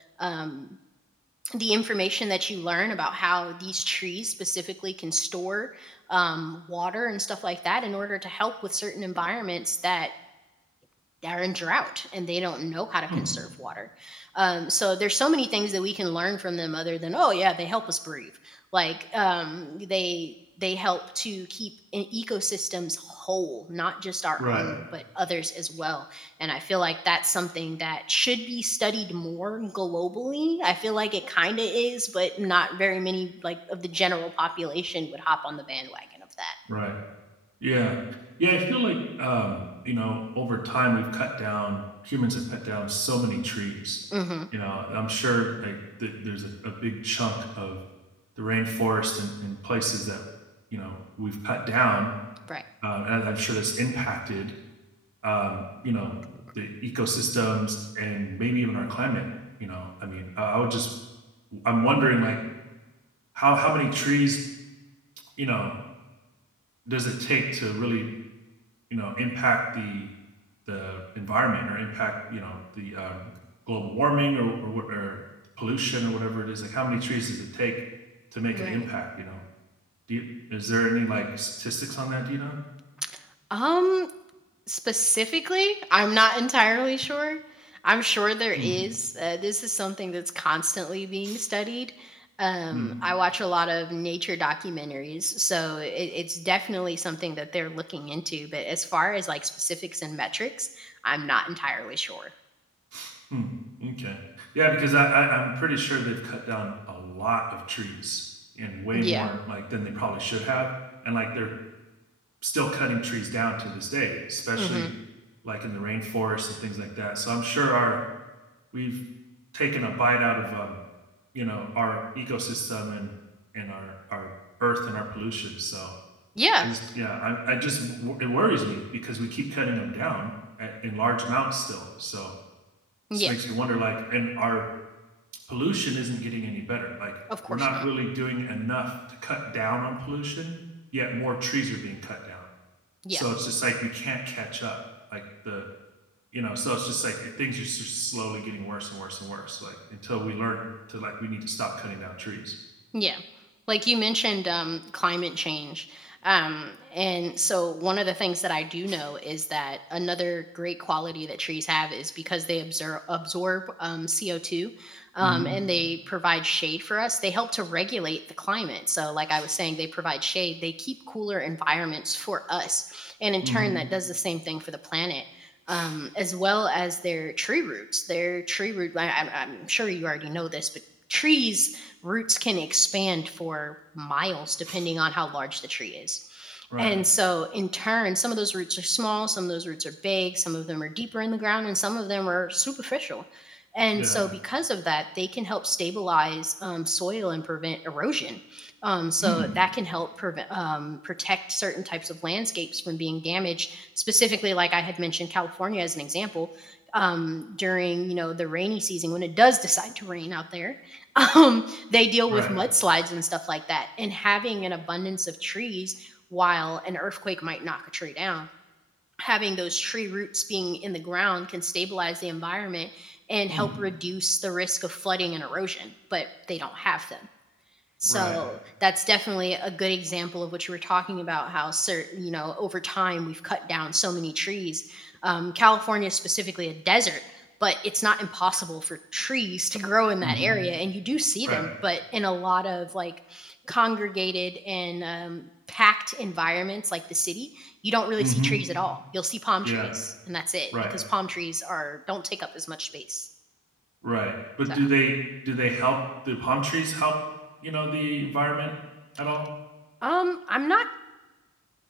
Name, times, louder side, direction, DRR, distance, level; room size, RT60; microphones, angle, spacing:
voice 1, 0.2-0.7 1.5-10.1 11.2-36.1 36.4-36.5 44.1-44.5 52.5-52.6 78.5-78.8 83.0-83.2 83.5-84.1 84.7-102.3 108.9-109.3 114.6-114.9 126.4-126.7 133.1-133.3 137.3-137.8 143.0-143.2 152.9-153.2 153.7-180.7 181.1-218.5 219.2-227.2 228.0-237.2 237.6-253.3 260.0-260.9, right 1 dB, 5° right, 8 dB, 0.3 m, -28 dB
voice 2, 37.6-38.0 38.4-44.0 44.5-47.8 48.4-50.2 50.7-52.1 52.8-54.5 55.2-59.2 59.6-60.9 61.5-62.4 63.3-64.4 65.4-65.7 66.9-68.0 68.9-70.1 70.7-73.3 73.7-75.2 75.6-77.7 78.3-79.4 80.1-80.2 80.5-82.5 88.5-88.7 91.2-91.4 92.7-92.9 102.9-103.5 103.8-108.2 108.6-110.7 111.0-111.5 112.4-114.9 115.4-118.0 118.7-119.0 119.5-120.8 121.3-123.1 123.5-124.3 124.6-125.9 126.6-130.3 130.6-132.3 133.1-134.7 135.5-137.1 137.5-138.9 139.2-140.5 140.9-142.5 143.1-144.8 145.1-145.6 146.3-152.5 158.9-159.0 165.2-165.5 169.3-169.4 173.4-173.7 175.7-175.9 184.7-184.8 186.7-186.9 194.0-194.2 199.2-199.5 212.3-212.5 223.5-223.7 228.0-228.4 240.2-240.5 241.4-241.6 248.2-248.6 249.6-249.9 250.7-250.9 254.0-255.1 255.4-257.2 257.6-258.7 259.2-259.5, right 2 dB, 80° right, -1 dB, 1.5 m, -28 dB
29.0 x 11.5 x 2.2 m, 1.1 s
head